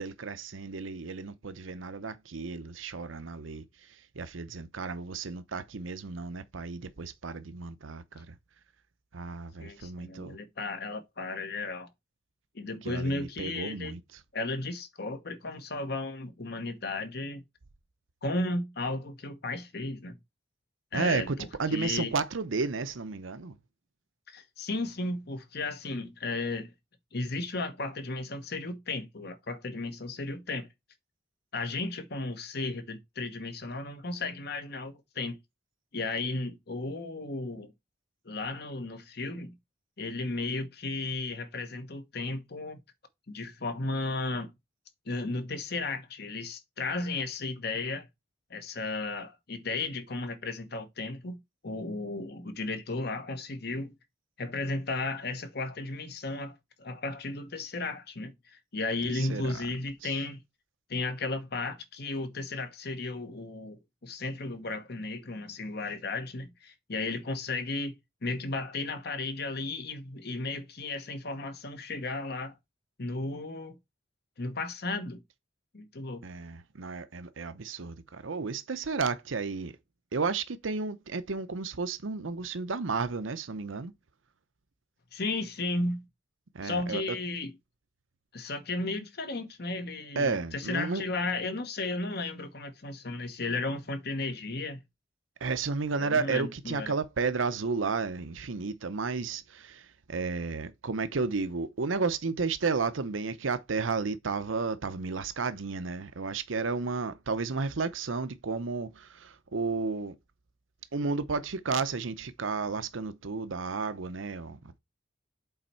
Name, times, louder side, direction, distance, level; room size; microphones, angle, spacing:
voice 1, 0.0-8.3 9.1-10.4 12.8-14.0 20.9-23.6 59.0-59.5 60.0-60.2 76.2-79.7 80.1-83.9 86.5-87.2 90.2-91.0 95.4-110.2 110.9-114.8, right 4 dB, 85° right, 0.7 m, -32 dB
voice 2, 9.6-11.9 12.5-14.0 14.3-17.4 18.2-20.2 20.9-22.1 24.3-26.7 27.1-30.7 31.5-35.4 35.9-37.7 38.2-39.5 40.0-42.8 43.3-44.5 45.1-48.1 48.5-53.9 54.4-60.4 60.9-72.5 73.0-73.8 74.4-75.2 75.7-76.3 85.1-86.1 86.6-87.5 88.3-94.8 96.0-96.9, left 2 dB, 55° left, 1.1 m, -34 dB
7.9 x 4.3 x 4.4 m
head